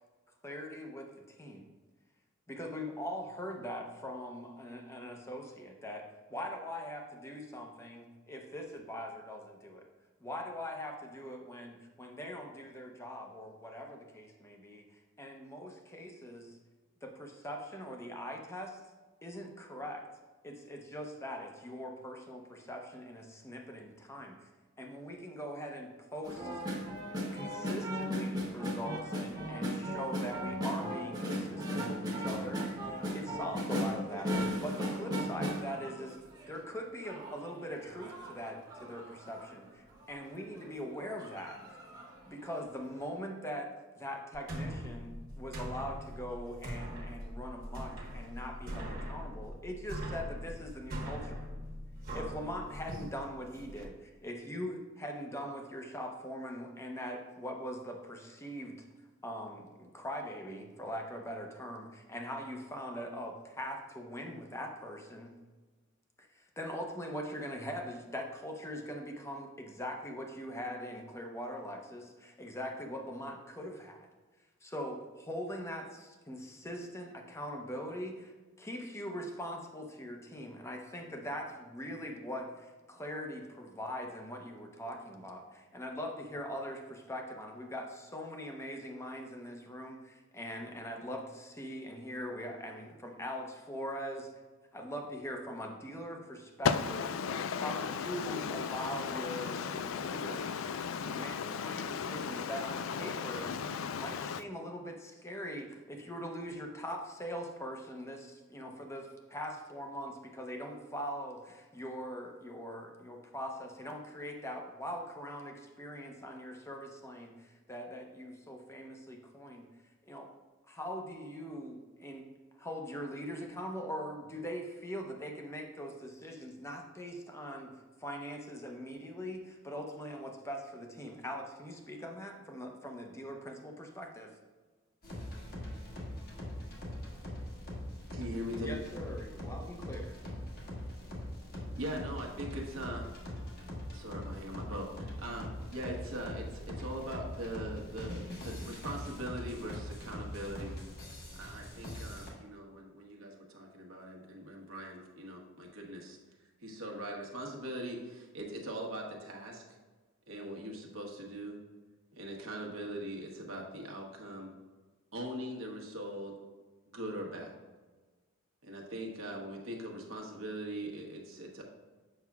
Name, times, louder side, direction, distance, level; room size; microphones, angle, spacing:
voice 1, 0.4-1.7 2.5-9.9 10.2-16.6 17.0-18.8 19.2-20.0 20.4-24.5 24.8-26.6 27.3-36.2 36.5-41.6 42.3-51.4 52.1-58.8 59.2-65.3 66.3-74.1 74.6-78.3 78.6-94.3 94.7-97.0 97.6-100.7 101.0-103.5 104.0-119.7 120.1-120.3 120.7-122.3 122.6-127.7 128.0-134.3 138.6-140.1, equal, 15° left, 0.7 m, -42 dB
sound 1, 26.2-36.6 37.0-39.4 40.0-40.1 40.4-40.6 41.2-42.1 42.5-42.6, equal, 20° right, 1.0 m, -36 dB
sound 2, 44.3-53.8, equal, 45° right, 1.2 m, -42 dB
voice 2, 96.6-104.4, left 6 dB, 75° left, 0.4 m, -35 dB
sound 3, 135.0-152.3, left 1 dB, 50° left, 1.4 m, -42 dB
voice 3, 138.1-138.8 141.8-143.1 143.9-150.8 151.3-156.2 156.6-159.6 160.3-161.6 162.1-164.5 165.1-166.3 166.9-167.5 168.6-171.6, right 1 dB, 75° right, 1.1 m, -41 dB
7.7 x 5.7 x 2.4 m
head